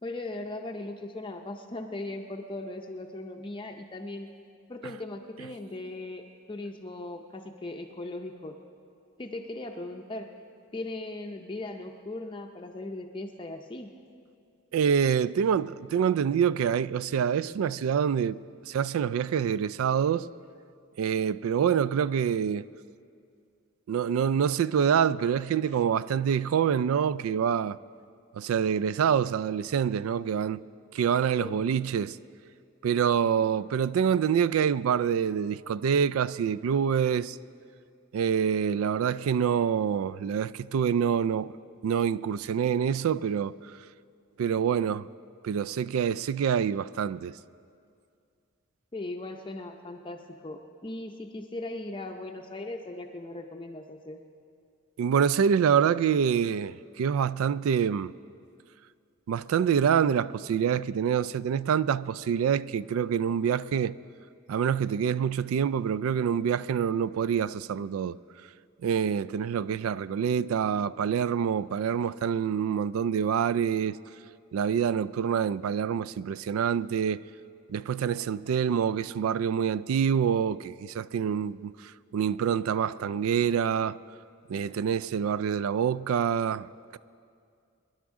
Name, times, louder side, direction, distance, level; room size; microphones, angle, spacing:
voice 1, 0.0-4.3 4.7-6.2 6.5-8.5 9.2-10.3 10.7-13.9 31.4-31.6 44.6-44.7 48.9-54.2, left 2 dB, 25° left, 0.5 m, -38 dB
voice 2, 14.7-20.3 21.0-22.7 23.9-27.8 28.3-30.6 30.9-32.2 32.8-37.4 38.1-41.5 41.8-43.8 44.4-45.1 45.4-47.3 55.0-58.1 59.3-63.9 64.5-68.2 68.8-74.0 74.5-77.2 77.7-84.0 84.5-87.0, right 7 dB, 85° right, 0.3 m, -26 dB
24.0 x 11.0 x 3.6 m
head